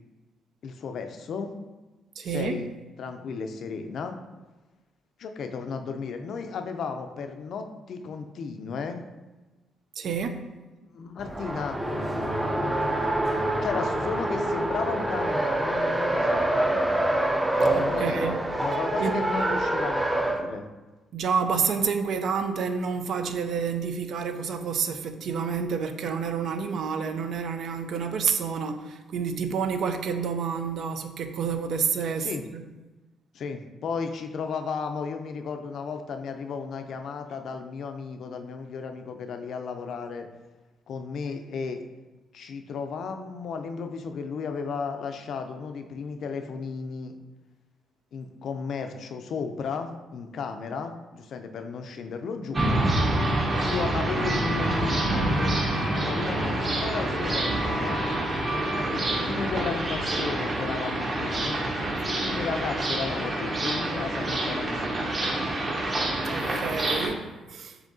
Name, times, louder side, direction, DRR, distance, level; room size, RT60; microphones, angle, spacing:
voice 1, 0.6-1.5 2.2-2.7 3.0-4.1 5.2-9.0 10.8-13.2 13.6-16.9 17.6-20.7 32.2-32.4 33.3-40.3 40.9-41.8 42.3-47.2 48.1-52.6 53.6-55.6 55.9-58.0 58.5-61.6 62.0-65.2, left 5 dB, 65° left, 6 dB, 0.5 m, -34 dB
voice 2, 2.2-2.6 10.0-10.4 17.7-18.4 19.0-19.4 21.1-32.7 66.2-67.8, right 6 dB, 65° right, 7 dB, 0.5 m, -29 dB
Race car auto racing, 11.2-20.4, right 1 dB, 10° right, 0.5 m, -26 dB
sound 1, 52.5-67.1, right 1 dB, 40° right, 1.1 m, -27 dB
7.1 x 2.8 x 2.7 m, 1.2 s
cardioid pair, 90°, 0 cm